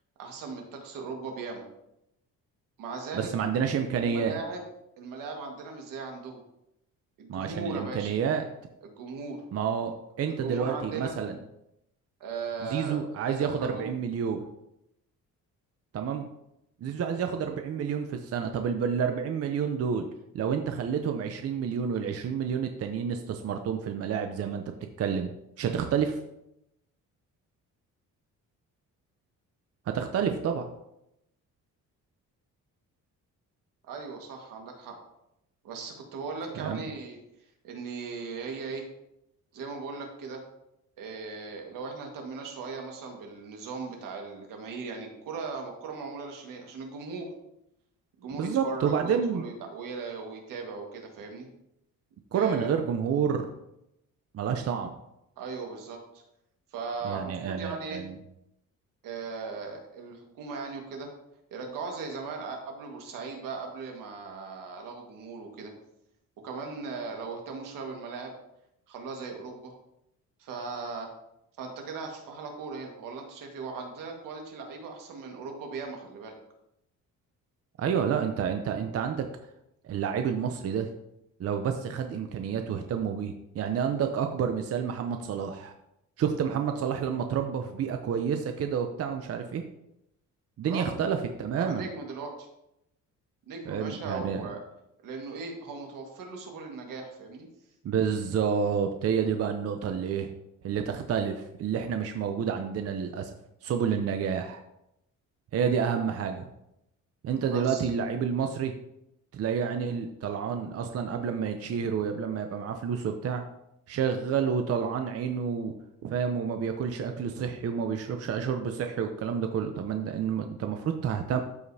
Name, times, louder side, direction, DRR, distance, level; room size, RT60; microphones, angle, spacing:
voice 1, 0.2-1.6 2.8-3.3 3.9-4.6 5.0-6.4 7.2-8.1 8.8-9.4 10.3-11.1 12.2-13.0 13.3-13.9 33.9-35.0 35.6-37.2 37.6-38.9 39.5-40.4 41.0-47.3 48.2-51.5 52.3-52.8 55.4-56.0 56.7-58.0 59.0-61.1 61.5-65.7 66.4-68.3 68.9-69.7 70.4-71.1 71.6-76.3 90.7-90.9 91.6-92.5 93.5-94.6 95.0-97.5 107.5-107.9, right 4 dB, 85° right, 2 dB, 1.7 m, -38 dB
voice 2, 3.1-4.4 7.3-8.4 9.5-11.4 12.6-14.4 15.9-16.3 16.8-20.1 20.3-24.6 25.0-25.3 25.6-26.2 29.9-30.7 36.5-36.8 48.4-49.4 52.3-53.5 54.3-55.0 57.0-58.2 77.8-79.3 79.8-80.9 81.4-85.7 86.2-89.6 90.6-91.9 93.7-94.5 97.8-100.3 100.6-103.3 103.6-104.6 105.5-106.5 107.2-108.7 109.3-113.4 113.9-115.7 116.0-121.4, right 7 dB, 50° right, 6 dB, 0.6 m, -29 dB
13.0 x 5.0 x 2.8 m, 0.83 s
cardioid pair, 135°, 32 cm